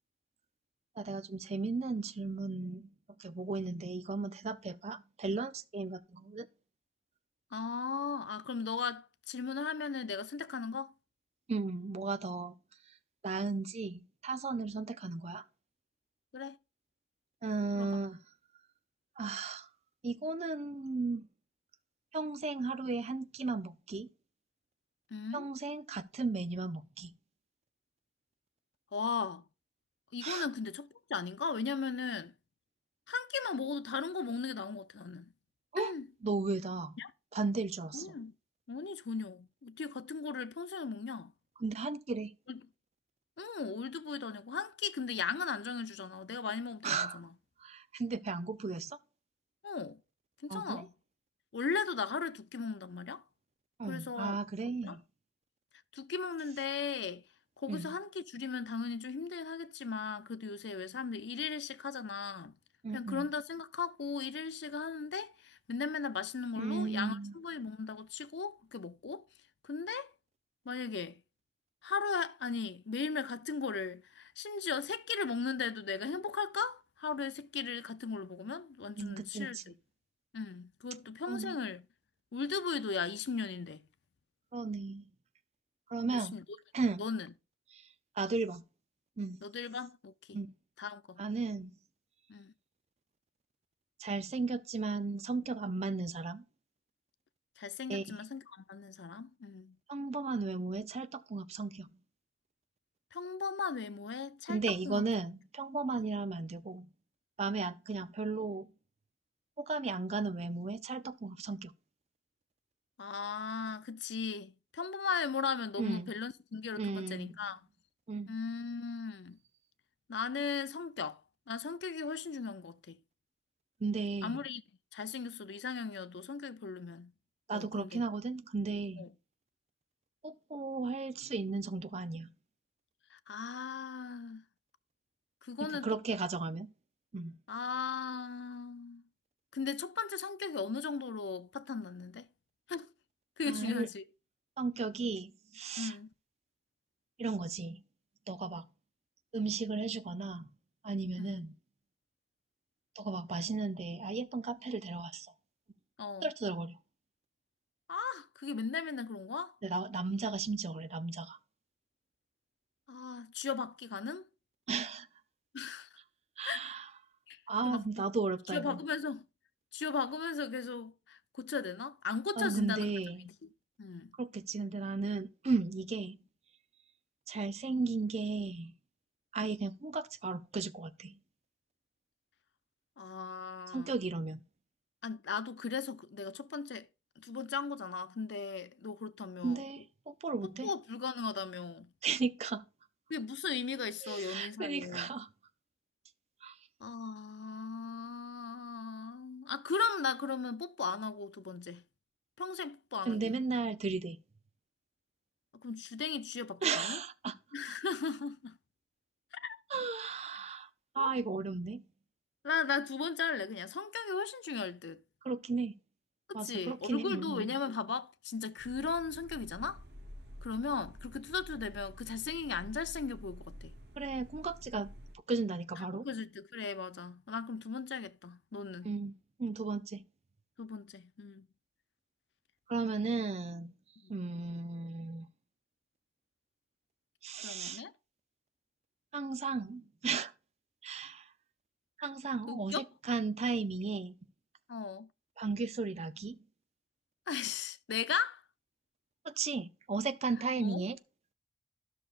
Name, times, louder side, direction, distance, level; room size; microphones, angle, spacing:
voice 1, 1.0-2.9 3.2-6.5 11.5-12.5 12.9-13.0 13.2-15.4 17.4-18.2 19.2-19.7 20.0-21.2 22.1-24.1 25.3-27.1 30.2-30.5 35.7-35.9 36.2-37.0 37.3-38.1 41.6-42.3 46.8-47.2 47.6-49.0 50.5-50.9 53.8-55.0 57.7-58.0 62.8-63.3 66.6-67.4 79.0-79.7 81.3-81.6 84.5-85.1 85.9-86.4 86.7-87.1 87.7-87.9 88.2-88.6 89.2-89.4 90.3-90.5 91.2-91.8 94.0-96.4 97.9-98.2 99.9-101.9 104.5-106.9 107.4-108.7 109.6-111.7 115.8-116.1 116.8-117.4 118.1-118.3 123.8-124.4 127.5-129.1 130.2-132.3 135.6-136.7 137.1-137.4 143.5-143.9 144.6-146.0 147.2-147.8 148.3-148.7 149.3-150.5 150.8-151.6 153.0-155.3 156.2-156.8 159.6-161.4 164.7-165.1 166.4-166.9 167.5-168.8 172.4-173.3 174.2-176.2 177.3-178.7 179.3-181.1 183.7-184.4 189.4-190.7 192.0-192.6 194.0-195.3 196.4-196.6 203.1-204.2 206.6-207.4 207.7-207.8 209.7-210.7 210.9-211.8 215.2-215.7 216.3-217.5 224.0-224.9 225.3-226.1 228.8-230.0 232.7-233.7 234.1-235.3 237.2-237.8 239.1-240.3 240.8-241.3 242.0-244.2 245.4-246.4 249.2-251.0, right 4 dB, 35° right, 0.4 m, -35 dB
voice 2, 7.5-10.9 16.3-16.6 17.8-17.9 25.1-25.5 28.9-29.4 30.1-32.3 33.1-35.3 35.8-36.1 37.0-37.1 37.9-38.3 38.7-41.3 42.5-42.6 43.4-47.3 49.6-50.0 50.4-50.9 51.5-53.2 53.9-54.4 54.8-55.0 55.9-57.2 57.6-62.5 62.9-69.2 69.6-70.1 70.7-71.2 71.8-79.6 80.3-81.8 82.3-83.8 86.3-86.4 87.0-87.3 89.4-90.4 90.8-91.2 92.3-92.5 97.6-99.7 103.1-104.6 104.9-105.0 113.0-117.6 118.3-119.4 120.1-121.2 121.5-123.0 124.2-124.6 124.9-127.1 127.5-128.0 129.0-129.1 133.1-134.4 135.4-135.9 137.5-139.0 139.5-142.3 142.7-142.9 143.4-144.0 145.8-146.1 151.2-151.4 156.0-156.3 157.9-159.5 162.9-164.2 165.5-165.9 166.4-166.6 167.3-167.4 167.6-167.8 168.5-169.3 169.7-172.9 173.8-174.1 183.0-183.9 185.0-186.9 187.2-189.6 190.6-191.9 193.1-195.1 196.8-201.8 202.4-203.3 205.6-207.0 207.5-208.6 209.3-209.6 211.0-211.1 212.4-215.0 216.3-219.8 220.4-223.7 226.0-228.9 230.6-231.5 237.4-237.9 242.5-242.8 244.7-245.1 247.3-248.4 250.6-250.8, left 5 dB, 70° left, 0.5 m, -37 dB
sound 1, 218.6-225.1, equal, 60° right, 0.9 m, -50 dB
12.5 x 6.4 x 2.4 m
head